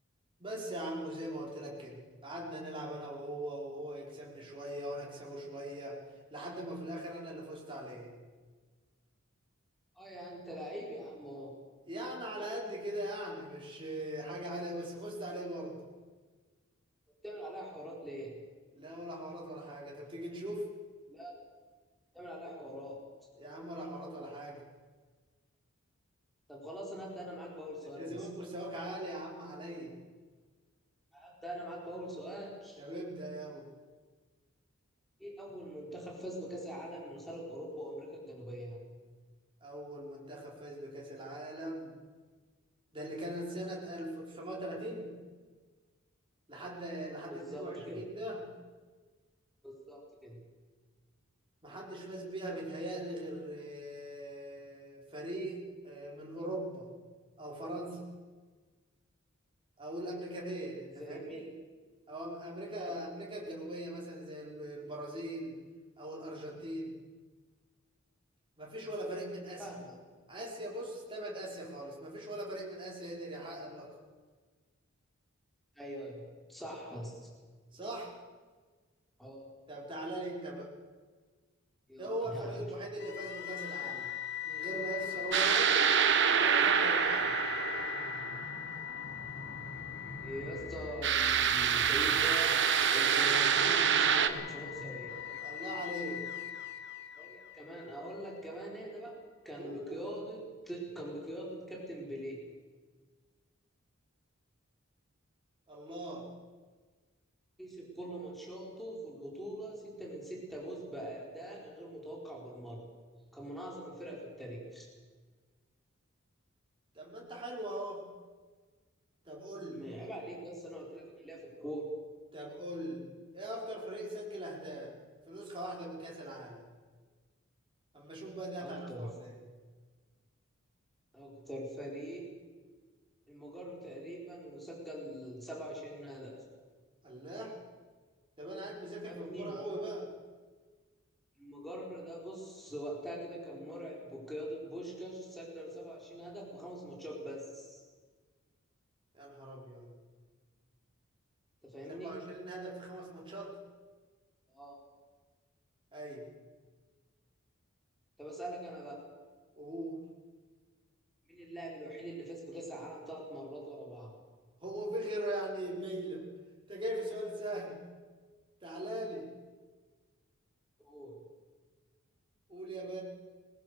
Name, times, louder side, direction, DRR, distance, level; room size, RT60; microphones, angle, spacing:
voice 1, 0.4-6.0 6.3-8.1 11.9-15.8 18.7-20.7 22.4-22.5 23.4-24.6 28.0-30.0 32.8-33.7 39.6-42.0 42.9-45.2 46.5-48.5 51.6-56.9 57.4-58.0 59.8-61.5 62.1-65.6 66.0-66.9 68.6-69.7 70.3-74.0 77.7-78.2 79.7-80.7 82.0-84.1 84.4-85.9 86.4-87.3 95.4-96.3 99.5-100.1 105.7-106.3 116.9-118.1 119.3-119.8 122.3-124.9 125.3-126.6 127.9-129.4 137.0-137.6 138.4-140.1 149.1-149.9 152.0-153.6 155.9-156.3 159.6-160.1 164.6-166.3 166.7-167.8 168.6-169.3 172.5-173.0, right 1 dB, 25° right, -3 dB, 5.2 m, -40 dB
voice 2, 10.0-11.5 17.2-18.4 21.1-21.4 22.1-23.1 26.5-28.3 31.1-32.8 35.2-38.8 47.3-48.0 49.6-50.4 60.9-61.4 62.9-63.0 69.6-69.9 75.7-77.2 79.2-79.4 81.9-82.6 90.2-95.1 97.1-99.1 99.4-102.4 107.6-112.8 113.3-114.9 119.7-121.9 128.6-129.1 131.1-132.3 133.3-136.4 139.0-139.6 141.4-147.8 151.6-152.1 154.5-154.8 158.2-159.0 161.3-164.2 170.8-171.2, right 1 dB, ahead, -3 dB, 4.5 m, -43 dB
sound 1, 83.0-98.1, left 9 dB, 55° left, 1.3 m, -41 dB
sound 2, 85.3-88.7 91.0-94.3, right 7 dB, 60° right, 1.3 m, -27 dB
21.0 x 20.0 x 6.7 m, 1.4 s
head